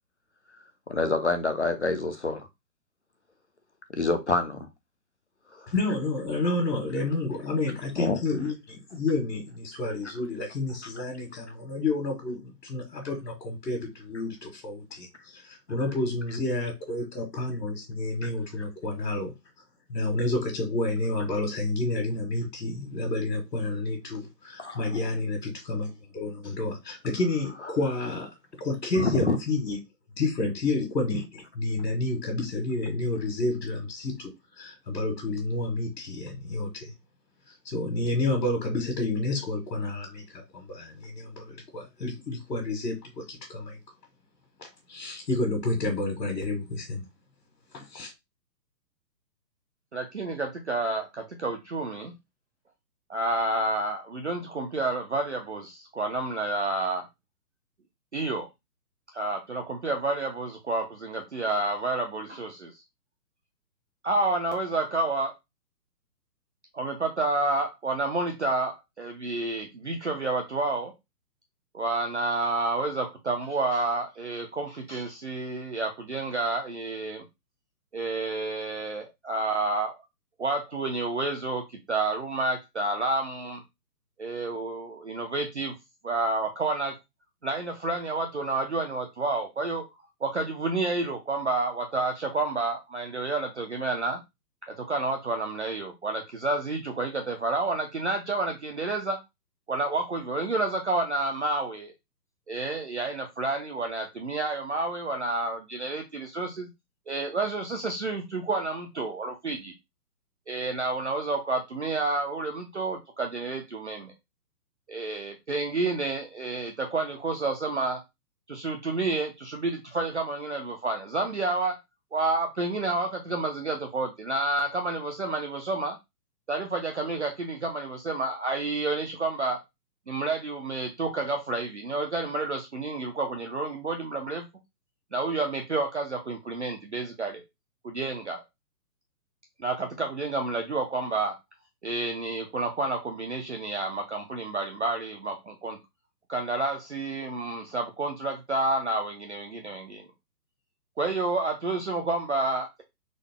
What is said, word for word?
unaweza kaenda kaweka hizo sola hizo pano. No, no, no, no, Lemungo. I mean, I think hiyo ni ni swali zuri, lakini sidhani kama unajua unapo tuna, hapa tuna compare vitu viwili tofauti. Unapozungumzia kuweka panels ni eneo tunakuwa nalo, na unaweza ukachagua eneo ambalo saa nyingine halina miti, labda linakuwa na nini tu majani na vitu kama hivyo ambao unaondoa. Lakini kwa kwa kesi ya Rufiji different, hiyo ilikuwa ni ni nani kabisa, lile eneo reserved la msitu ambalo tuling'oa miti yani yote. So ni eneo ambalo kabisa hata UNESCO walikuwa wanalalamika kwamba ni eneo ambalo lilikuwa lilikuwa reserved kwa kitu kama hiko. Hiko ndio point ambayo nilikuwa najaribu kusema. Lakini katika katika uchumi uh, we don't compare variables kwa namna ya hiyo. Uh, tuna compare variables kwa kuzingatia variable resources. Hawa wanaweza akawa wamepata wana monitor eh, vichwa vya watu wao, wanaweza kutambua eh, competency ya kujenga eh, eh, uh, watu wenye uwezo kitaaluma, kitaalamu, eh, innovative, uh, wakawa na na aina fulani ya watu wanawajua ni watu wao. Kwa hiyo wakajivunia hilo kwamba wataacha kwamba maendeleo yao yanategemea na yatokana na watu wa namna hiyo. Wana kizazi hicho kwa hika taifa lao, wanakinacha, wanakiendeleza, wana wako hivyo. Wengine wanaweza kawa na mawe eh ya aina fulani, wanatumia hayo mawe, wana generate resources. Eh wazo sasa sisi tulikuwa na mto wa Rufiji. Eh na unaweza ukatumia ule mto tukagenerate umeme. Eh pengine itakuwa e, ni kosa wasema tusiutumie, tusubiri tufanye kama wengine walivyofanya. Zambia hawa wa pengine hawa katika mazingira tofauti, na kama nilivyosema nilivyosoma taarifa hajakamilika, lakini kama nilivyosema haionyeshi kwamba ni mradi umetoka ghafla hivi. Inaonekana ni mradi wa siku nyingi, ulikuwa kwenye drawing board muda mrefu, na huyu amepewa kazi ya kuimplement basically kujenga. Na katika kujenga mnajua kwamba e, ni kunakuwa na combination ya makampuni mbalimbali, mbali, kandarasi, subcontractor na wengine wengine wengine. Kwa hiyo hatuwezi kusema kwamba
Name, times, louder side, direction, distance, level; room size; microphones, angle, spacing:
voice 1, 0.9-2.5 3.9-4.7 5.5-5.7 8.0-8.2 24.6-24.9 29.0-29.4, left 3 dB, 45° left, 0.4 m, -27 dB
voice 2, 5.7-19.3 19.9-28.3 28.6-29.8 30.2-36.9 37.5-43.8 44.6-47.1 47.7-48.1, left 2 dB, 75° left, 1.6 m, -30 dB
voice 3, 49.9-52.1 53.1-57.1 58.1-58.5 59.1-62.8 64.0-65.3 66.7-70.9 71.7-77.2 77.9-80.0 80.4-83.6 84.2-85.8 86.0-87.0 87.4-89.8 90.2-94.2 94.7-99.2 99.7-101.9 102.5-106.7 107.1-109.7 110.5-114.1 114.9-118.0 118.5-121.8 122.1-126.0 126.5-129.6 130.1-134.4 135.1-137.4 137.8-138.4 139.6-141.4 141.8-145.8 146.3-150.1 151.0-152.8, right 2 dB, 45° right, 0.5 m, -29 dB
3.8 x 2.0 x 3.5 m
hypercardioid pair, 170°, 50 cm